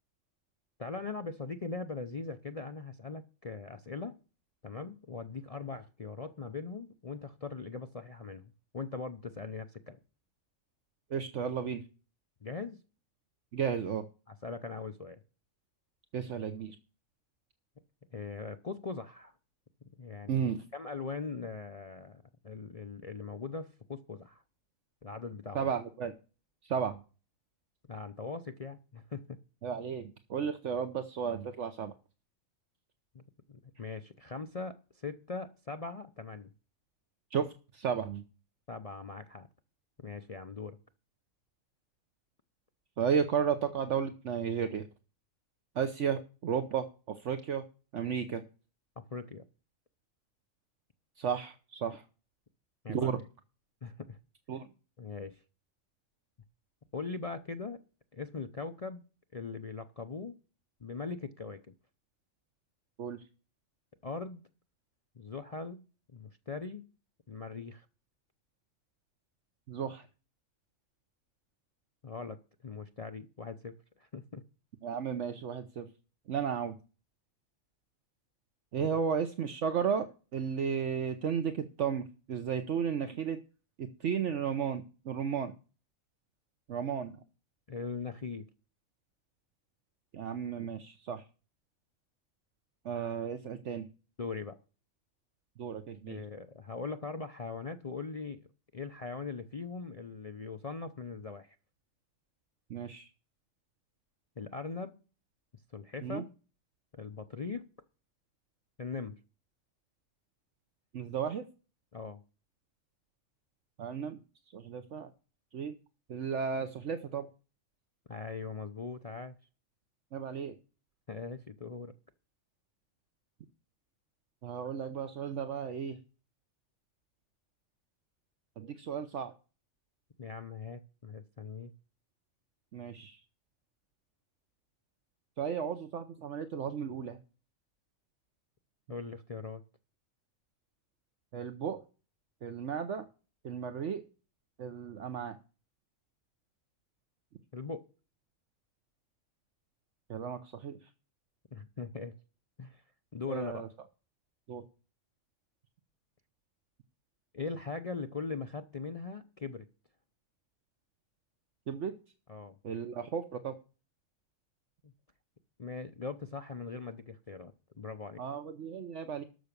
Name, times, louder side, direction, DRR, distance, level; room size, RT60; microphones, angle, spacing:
voice 1, 0.8-4.2 4.6-8.4 8.7-10.0 12.4-12.8 14.3-15.2 18.1-19.3 20.0-24.4 25.0-25.7 27.9-29.4 33.1-33.2 33.5-36.5 38.7-39.5 40.0-40.8 49.0-49.4 52.8-53.1 53.8-54.2 55.0-55.4 56.9-57.8 58.1-59.0 59.3-60.4 60.8-61.6 64.0-64.4 65.2-65.9 66.1-66.8 67.3-67.9 72.0-72.4 72.6-74.4 78.8-79.0 87.7-88.5 94.2-94.6 96.1-98.4 98.7-101.6 104.4-105.0 105.7-106.3 106.9-107.7 108.8-109.2 111.9-112.2 118.1-119.3 121.1-121.9 130.2-131.7 138.9-139.6 147.5-147.9 151.5-152.1 152.6-152.8 153.1-153.7 157.3-159.7 162.3-162.5 164.8-164.9 165.6-168.2, left 4 dB, 40° left, 7 dB, 0.5 m, -40 dB
voice 2, 11.1-11.8 13.5-14.0 16.1-16.8 20.3-20.6 25.5-26.1 26.6-27.0 29.6-31.9 37.3-38.2 43.0-44.9 45.7-47.6 47.9-48.4 51.2-52.0 52.9-53.2 54.5-54.7 63.0-63.2 69.7-70.1 74.8-75.9 76.3-76.8 78.7-83.4 83.8-85.5 86.7-87.2 90.1-91.2 92.8-93.9 95.6-96.2 102.7-103.1 106.0-106.3 110.9-111.5 113.8-114.2 114.5-115.1 115.5-115.7 116.1-117.3 120.1-120.6 124.4-126.0 128.6-129.3 132.7-133.2 135.4-137.2 141.3-141.8 142.4-143.1 143.4-144.0 144.6-145.4 150.1-150.9 153.3-153.7 154.5-154.6 161.7-161.9 162.6-163.6 168.2-169.2, right 7 dB, 65° right, 8 dB, 1.2 m, -34 dB
13.0 x 5.9 x 6.7 m, 0.35 s
omnidirectional pair, 1.4 m